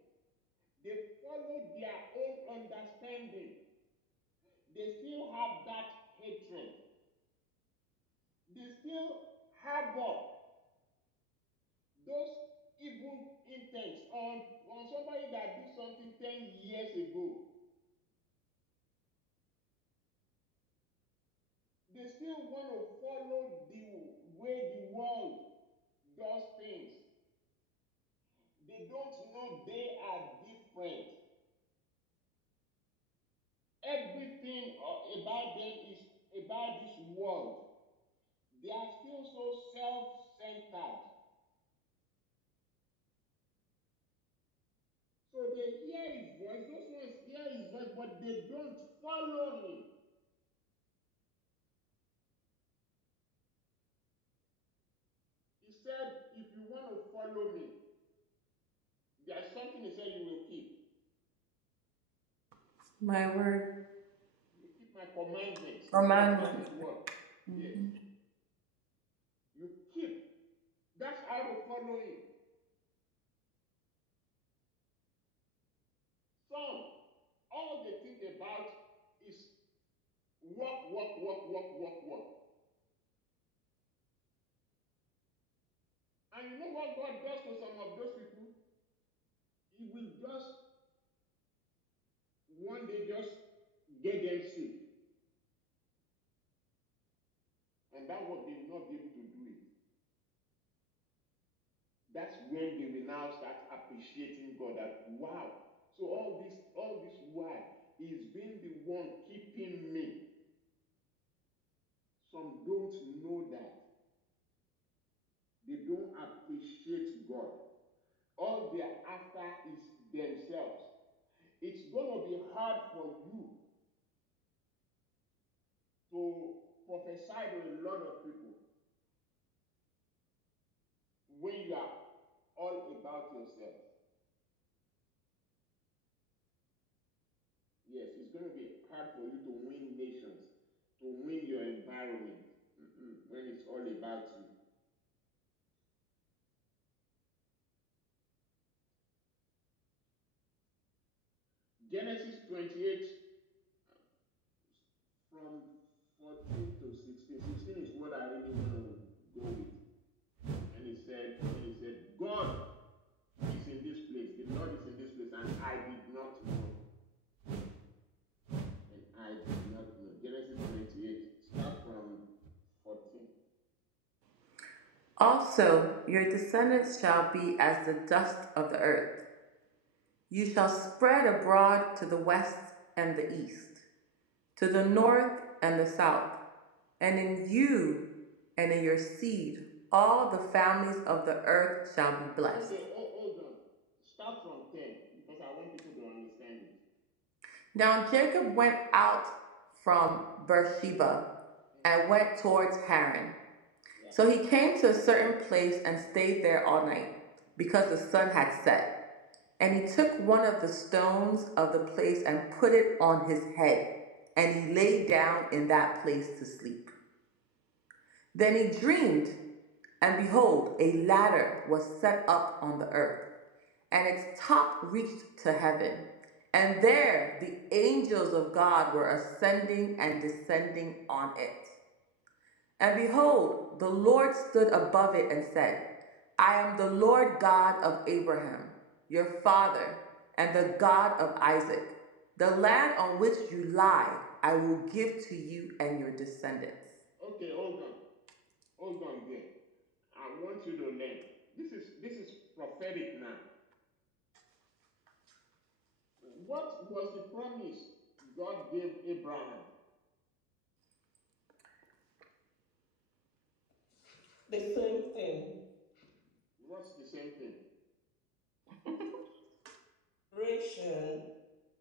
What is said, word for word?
They follow their own understanding. They still have that hatred. They still harbor those evil intents on, on somebody that did something ten years ago. They still want to follow the way the world does things. They don't know they are different. Everything about them is about this world. They are still so self-centered. So they hear his voice, those ones hear his voice, but they don't follow him. He said, if you want to follow me, there's something he said you will keep. My word. You keep my commandments. Commandments. Mm-hmm. Yes. You keep. That's how to follow him. Some, all they think about is work, work, work, work, work, work. And you know what God does to some of those people? He will just, one day, just get them sick. And that work, they will not be able to do it. That's when they will now start appreciating God, that, wow, so all this, all this while, he's been the one keeping me. Some don't know that. They don't appreciate God. All they're after is themselves. It's going to be hard for you to prophesy to a lot of people when you are all about yourself. Yes, it's going to be hard for you to win nations, to win your environment, mm-mm, when it's all about you. Genesis twenty-eight, from fourteen to sixteen. sixteen is what I really want to go with. And he said, and he said, God is in this place. The Lord is in this place, and I did not know. And I did not know. Genesis twenty-eight, start from fourteen. Also, your descendants shall be as the dust of the earth. You shall spread abroad to the west and the east, to the north and the south, and in you and in your seed all the families of the earth shall be blessed. Okay, hold, hold on. Start from ten, because I want people to understand it. Now Jacob went out from Beersheba and went towards Haran. Yeah. So he came to a certain place and stayed there all night, because the sun had set. And he took one of the stones of the place and put it on his head, and he lay down in that place to sleep. Then he dreamed, and behold, a ladder was set up on the earth, and its top reached to heaven. And there the angels of God were ascending and descending on it. And behold, the Lord stood above it and said, I am the Lord God of Abraham, your father, and the God of Isaac. The land on which you lie, I will give to you and your descendants. Okay, hold on. Hold on there. I want you to learn. This is this is prophetic now. What was the promise God gave Abraham? The same thing. What's the same thing? Generation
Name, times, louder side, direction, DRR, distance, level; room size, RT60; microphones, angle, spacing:
voice 1, 0.8-3.5 4.7-5.9 6.1-6.7 8.5-9.2 9.5-10.2 12.0-12.4 12.8-17.3 21.9-25.4 26.0-27.0 28.6-31.0 33.8-36.0 36.3-37.5 38.5-41.0 45.3-48.7 49.0-49.8 55.6-57.7 59.2-60.6 64.5-67.0 67.5-67.7 69.5-70.1 71.0-72.2 76.5-76.8 77.5-78.6 79.2-79.4 80.4-82.2 86.3-88.5 89.7-90.5 92.5-93.3 93.9-94.7 97.9-99.6 102.1-105.5 105.9-107.6 108.0-110.1 112.3-113.7 115.6-117.5 118.4-120.7 121.4-123.5 126.1-126.5 126.9-128.5 131.3-131.9 132.6-133.7 137.9-140.4 141.0-142.4 142.8-144.5 151.8-153.1 155.3-155.6 156.2-159.7 160.7-162.5 163.5-166.7 168.9-171.1 171.6-172.2 172.8-173.3 192.5-193.6 194.0-196.7 201.7-202.2 204.0-204.2 247.2-247.9 248.8-249.5 250.1-251.2 251.5-253.4 256.2-257.9 258.2-259.6 266.6-267.5, left 1 dB, 5° right, -8 dB, 0.8 m, -44 dB
voice 2, 63.0-63.7 65.9-66.5 67.5-67.9 174.6-174.7 175.2-179.0 180.3-182.5 183.0-183.6 184.6-185.3 185.6-186.3 187.0-188.0 188.6-189.6 189.9-192.5 197.5-199.3 199.9-201.3 201.8-203.3 203.9-207.1 207.6-208.9 209.6-213.8 214.4-216.7 218.3-219.3 220.0-223.2 223.9-226.0 226.5-231.5 232.8-235.8 236.4-238.6 239.1-240.0 240.4-241.8 242.4-246.7 268.9-269.2, right 5 dB, 85° right, 5 dB, 0.7 m, -28 dB
sound 1, 156.4-156.7 157.4-157.7 158.4-158.7 159.4-159.7 160.4-160.7 161.4-161.7 162.3-162.7 163.4-163.7 164.4-164.7 165.4-165.7 166.4-166.7 167.4-167.7 168.5-168.8 169.4-169.8 170.5-170.9 171.5-171.8 172.4-172.5, right 5 dB, 40° right, 0.7 m, -40 dB
voice 3, 264.5-265.5 270.3-271.2, left 2 dB, 20° left, 0 dB, 1.3 m, -36 dB
6.8 x 2.4 x 3.1 m, 1.1 s
hypercardioid pair, 90°, 49 cm